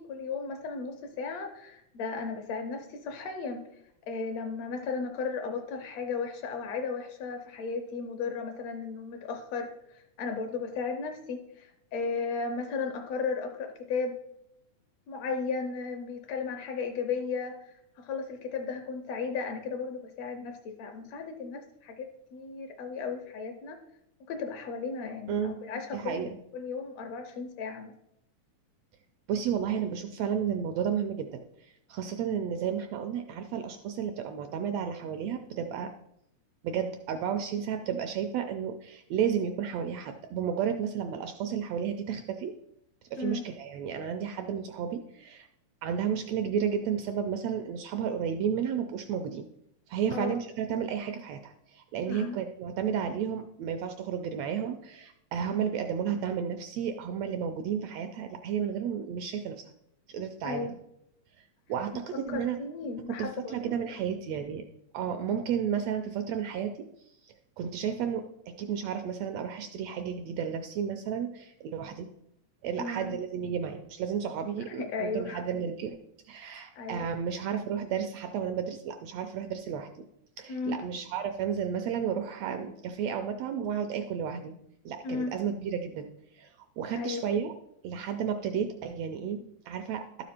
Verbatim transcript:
كل يوم مثلا نص ساعة، ده أنا بساعد نفسي صحيا. آه لما مثلا أقرر أبطل حاجة وحشة أو عادة وحشة في حياتي مضرة، مثلا النوم متأخر، أنا برضو بساعد نفسي. آه مثلا أقرر أقرأ كتاب معين بيتكلم عن حاجة إيجابية، هخلص الكتاب ده هكون سعيدة، أنا كده برضو بساعد نفسي. فمساعدة النفس في حاجات كتير قوي قوي في حياتنا ممكن تبقى حوالينا يعني، أو امم بنعيشها دي كل حقيقة. كل يوم أربعة وعشرين ساعة مثلا. بصي والله انا بشوف فعلا ان الموضوع ده مهم جدا، خاصة ان زي ما احنا قلنا، عارفة الاشخاص اللي بتبقى معتمدة على حواليها بتبقى بجد أربعة وعشرين ساعة بتبقى شايفة انه لازم يكون حواليها حد. بمجرد مثلا لما الاشخاص اللي حواليها دي تختفي بتبقى في مشكلة. امم. يعني انا عندي حد من صحابي عندها مشكلة كبيرة جدا بسبب مثلا ان صحابها القريبين منها ما بقوش موجودين، فهي فعليا مش اه. قادرة تعمل اي حاجة في حياتها، لان هي امم. كانت معتمدة عليهم، ما ينفعش تخرج غير معاهم. آه، هم اللي بيقدموا لها الدعم النفسي، هم اللي موجودين في حياتها، لا هي من غيرهم مش شايفة نفسها، مش قادرة تتعامل. ايوه. انت واعتقد ان انا فكرتيني كنت في بحد فترة كده من برضه. حياتي، يعني اه ممكن مثلا في فترة من حياتي كنت شايفة انه اكيد مش هعرف مثلا اروح اشتري حاجة جديدة لنفسي مثلا لوحدي، لا حد امم. لازم يجي معايا، مش لازم صحابي، ممكن ايوه. حد من البيت. آه، ايوه. مش هعرف اروح درس حتى وانا بدرس، لا مش هعرف اروح درس لوحدي، لا امم. مش هعرف انزل مثلا واروح كافيه او مطعم واقعد اكل لوحدي، لا كانت امم. ازمه كبيره جدا. وخدت ايوه. شويه لحد ما ابتديت يعني ايه، عارفه،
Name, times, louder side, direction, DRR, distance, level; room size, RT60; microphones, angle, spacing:
voice 1, 0.0-3.6 4.1-14.1 15.1-23.8 24.3-27.9 43.2-43.4 50.1-50.4 52.1-52.4 60.4-60.7 62.1-64.0 72.8-73.2 74.8-75.4 76.7-77.0 80.5-80.8 85.0-85.4 86.9-87.2, left 4 dB, 75° left, 5 dB, 1.8 m, -35 dB
voice 2, 25.9-26.4 29.3-35.9 36.6-42.5 43.1-45.5 45.8-49.4 49.9-59.6 60.1-60.7 61.7-62.6 63.2-64.6 64.9-66.7 67.2-72.1 72.6-76.0 76.2-80.0 80.4-84.5 84.8-87.5 87.8-90.2, right 8 dB, 80° right, 7 dB, 1.5 m, -32 dB
12.0 x 5.0 x 4.3 m, 0.78 s
omnidirectional pair, 3.4 m